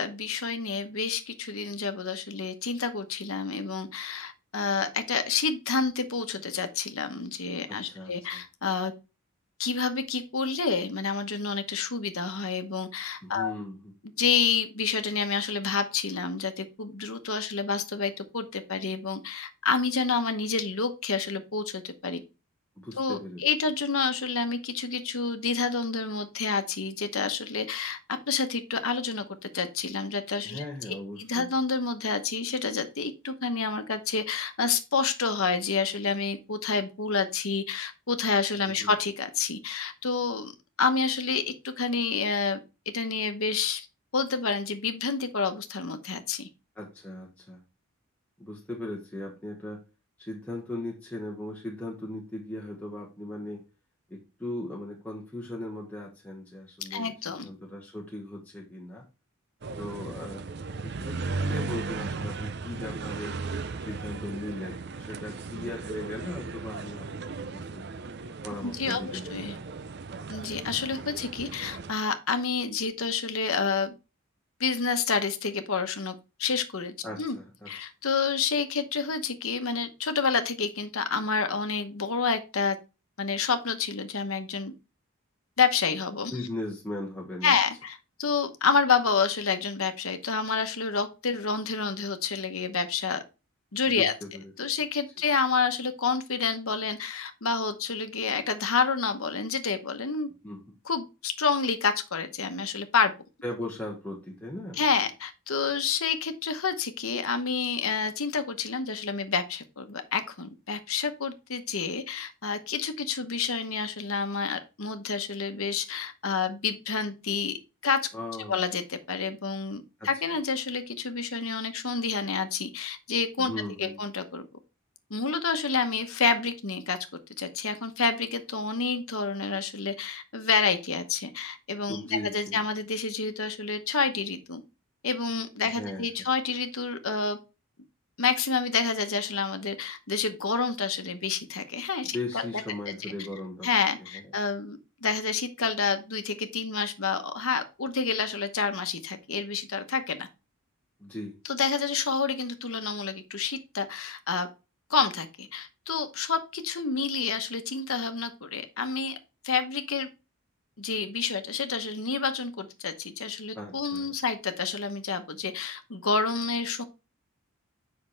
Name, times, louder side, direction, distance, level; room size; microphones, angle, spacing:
voice 1, 0.0-8.9 9.6-13.5 14.2-22.2 23.0-30.6 31.2-40.5 40.8-42.6 42.9-43.9 44.1-46.5 56.9-57.5 68.6-69.6 70.3-73.9 74.6-77.4 77.7-82.8 83.2-84.7 85.6-86.3 87.4-93.2 93.7-94.1 94.6-100.3 100.9-103.1 104.8-117.6 117.8-118.0 118.5-123.5 123.8-124.4 125.1-127.0 127.4-134.6 135.0-137.4 138.2-142.5 143.6-150.3 151.4-154.5 154.9-159.2 159.4-160.1 160.8-166.8, left 5 dB, 75° left, 1.0 m, -29 dB
voice 2, 7.7-8.4 13.2-13.9 22.8-23.4 30.4-31.5 38.8-38.9 46.7-47.6 48.4-49.8 50.2-53.6 54.1-59.0 59.8-60.5 60.8-63.4 63.8-67.9 68.4-69.4 77.0-77.7 86.3-87.6 93.9-94.5 100.4-100.6 103.4-104.8 118.1-118.6 120.0-120.1 123.4-124.0 131.9-132.6 135.6-136.1 142.1-143.7 144.1-144.2 151.0-151.4 163.5-164.1, left 1 dB, 5° left, 1.3 m, -38 dB
sound 1, 59.6-71.9, right 4 dB, 50° right, 0.5 m, -36 dB
7.7 x 5.7 x 3.2 m
head